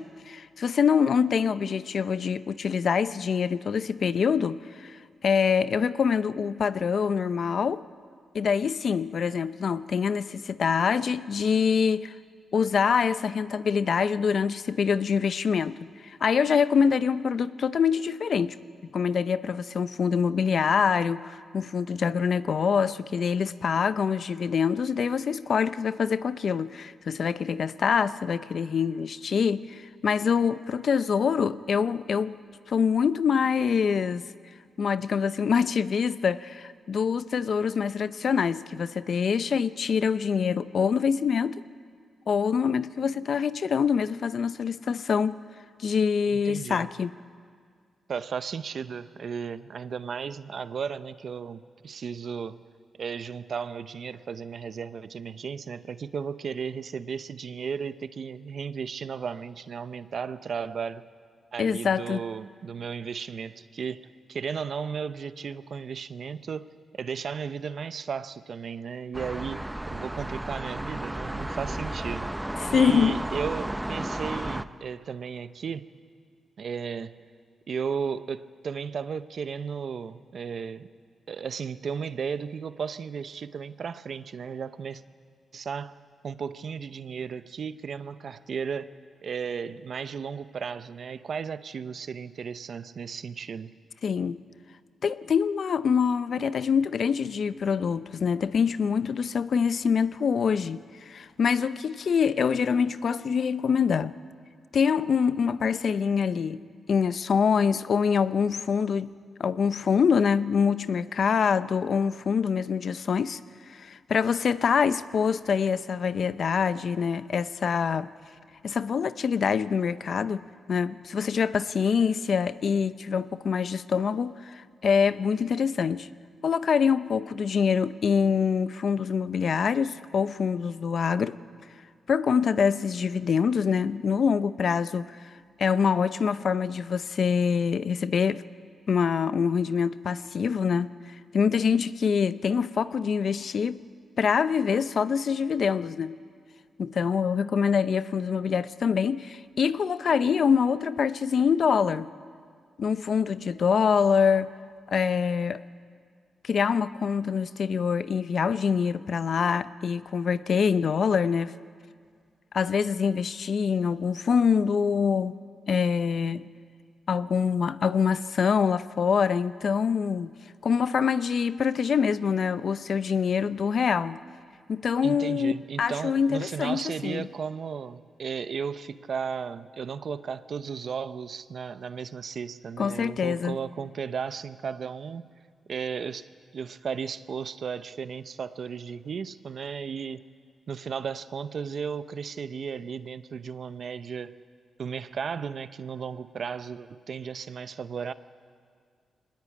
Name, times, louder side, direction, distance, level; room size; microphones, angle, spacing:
voice 1, 0.0-7.8 8.3-12.1 12.5-15.8 16.0-18.6 18.9-32.4 32.7-34.2 34.8-41.6 42.3-45.4 45.8-47.1 61.6-62.2 72.6-73.2 94.0-94.4 95.0-104.1 104.7-106.6 106.9-113.4 113.7-118.1 118.6-126.1 126.4-131.4 132.1-135.3 135.6-138.4 138.9-140.9 141.3-143.8 144.2-146.2 146.8-152.1 152.8-154.5 154.9-155.6 156.4-161.5 162.5-165.3 165.7-166.5 167.1-170.3 170.6-174.2 174.7-175.5 175.8-177.3 182.8-183.6, left 6 dB, 60° left, 0.6 m, -25 dB
voice 2, 46.3-46.9 48.1-52.6 53.0-61.1 61.5-64.0 64.3-66.6 66.9-72.3 72.7-75.9 76.6-77.2 77.7-80.9 81.3-85.0 85.5-86.0 86.2-88.9 89.2-93.8 175.0-185.3 185.7-186.3 186.5-190.2 190.7-194.4 194.8-198.1, right 6 dB, 60° right, 0.7 m, -35 dB
sound 1, 69.1-74.6, right 1 dB, 10° right, 0.8 m, -33 dB
22.5 x 20.0 x 8.5 m
cardioid pair, 75°, 0 cm